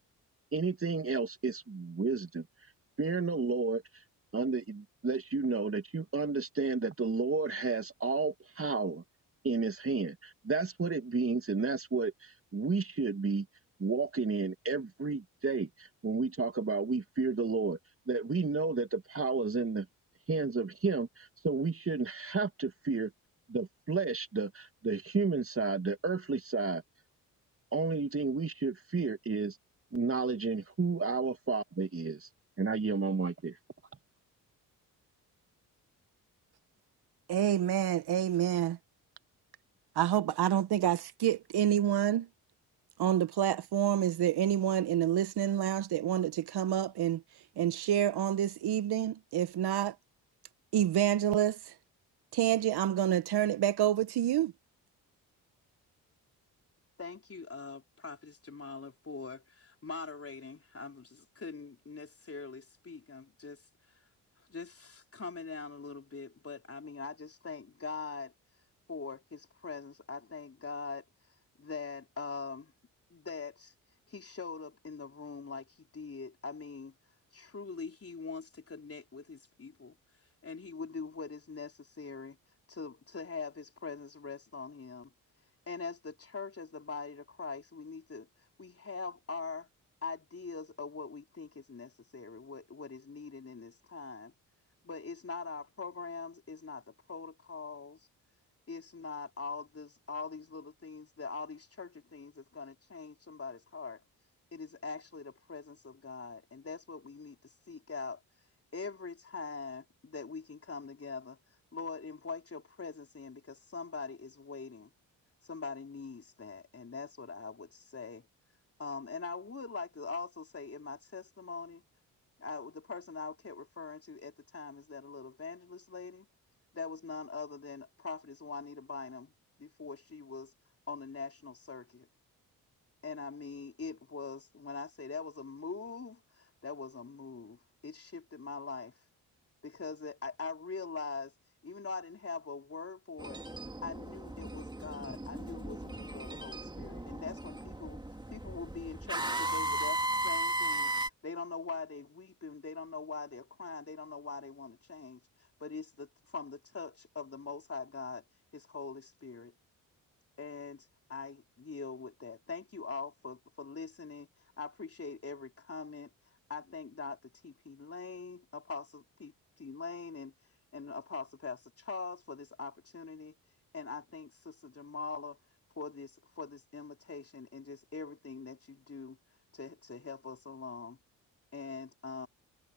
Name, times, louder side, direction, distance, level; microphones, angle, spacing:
voice 1, 0.5-2.5 3.0-3.8 4.3-9.0 9.4-13.5 13.8-17.8 18.1-19.9 20.3-23.1 23.5-26.8 27.7-29.6 29.9-32.3 32.6-33.6, right 4 dB, 30° right, 2.4 m, -31 dB
voice 2, 37.3-38.8 39.9-42.3 43.0-47.2 47.6-49.9 50.7-51.7 52.3-54.5, right 11 dB, 65° right, 1.2 m, -28 dB
voice 3, 57.0-63.6 64.5-68.3 68.9-71.0 71.6-72.7 73.1-73.7 74.1-76.9 77.3-80.0 80.4-82.4 82.7-85.1 85.7-88.3 88.6-89.7 90.0-94.3 94.8-98.0 98.7-104.0 104.5-107.4 107.7-108.2 108.7-111.4 111.7-114.9 115.4-118.3 118.8-121.8 122.4-126.3 126.7-129.3 129.6-130.5 130.9-132.1 133.0-138.9 139.6-141.3 141.6-143.4 143.8-148.0 148.3-150.9 151.2-155.2 155.6-158.2 158.5-159.5 160.4-164.3 164.6-166.1 166.5-169.3 169.6-170.3 170.7-173.3 173.7-175.4 175.8-179.2 179.5-181.0 181.5-182.3, left 4 dB, 35° left, 3.7 m, -43 dB
sound 1, 143.2-151.1, right 1 dB, 10° right, 2.2 m, -36 dB
supercardioid pair, 50°, 41 cm